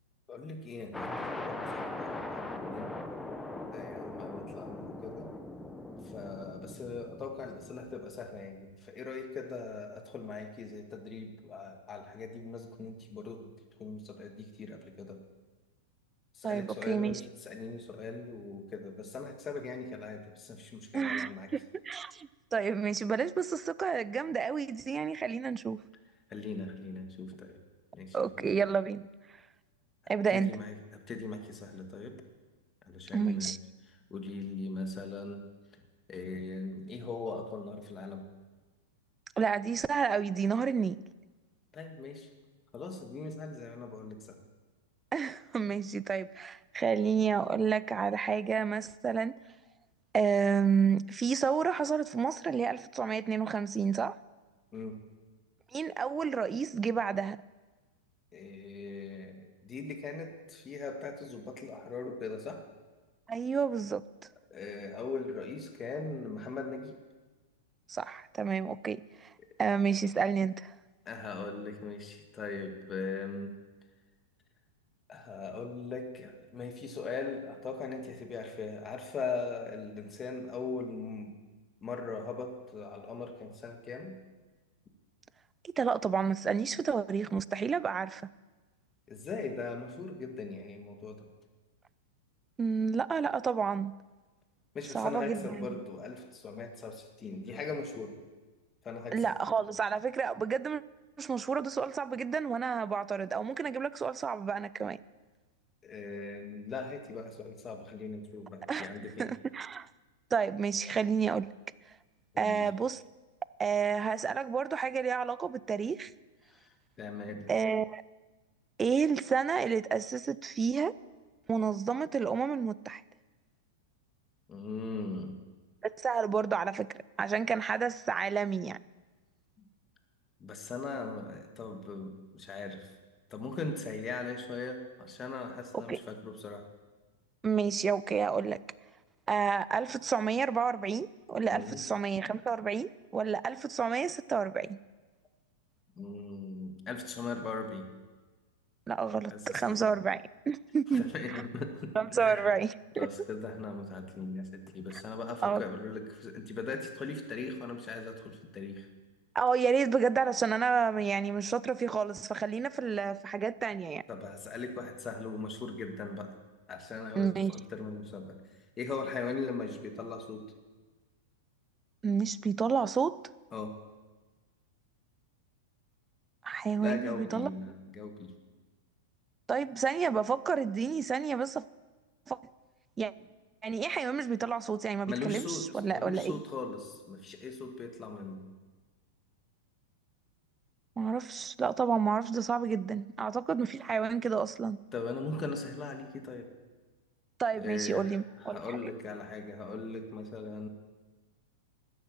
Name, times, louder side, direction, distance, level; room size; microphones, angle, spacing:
voice 1, 0.3-3.0 3.7-5.3 6.0-13.5 13.8-15.2 16.3-21.5 26.3-27.6 27.9-28.5 30.3-32.2 32.9-33.5 34.1-35.5 36.1-38.3 41.7-42.3 42.7-44.4 54.7-55.0 58.3-62.6 64.5-66.9 71.1-73.5 75.1-81.3 81.8-84.2 89.1-91.3 94.7-98.2 98.8-99.3 105.8-109.3 112.3-112.7 116.5-117.5 124.5-125.4 129.6-129.7 130.4-132.9 133.3-136.7 141.5-141.8 146.0-147.9 149.3-149.9 150.9-152.5 152.9-158.9 164.1-166.4 166.7-168.4 168.8-170.5 173.5-173.8 176.8-178.3 185.1-188.5 194.9-196.5 197.6-200.7, left 4 dB, 25° left, 2.1 m, -40 dB
sound 1, 0.9-8.5, left 2 dB, 10° left, 1.1 m, -41 dB
voice 2, 16.4-17.2 20.9-25.8 28.1-29.1 30.1-30.5 33.1-33.6 39.4-41.0 45.1-49.3 50.1-54.1 55.7-57.4 63.3-64.0 67.9-69.3 69.6-70.7 85.8-88.2 92.6-93.9 94.9-95.7 99.1-100.8 101.2-105.0 108.7-108.9 109.2-109.9 110.3-111.5 112.4-113.0 113.6-116.1 117.5-118.0 118.8-120.9 121.5-123.0 125.8-126.9 127.2-128.8 135.9-136.0 137.4-138.6 139.3-144.8 148.9-151.0 151.3-151.4 152.0-153.1 155.4-155.6 159.3-164.0 167.2-167.5 172.0-173.2 176.4-177.5 179.5-181.6 182.3-182.4 183.0-183.1 183.6-186.4 191.0-194.8 197.4-198.6, right 6 dB, 20° right, 0.5 m, -30 dB
13.5 x 9.8 x 7.4 m
hypercardioid pair, 105°, 0 cm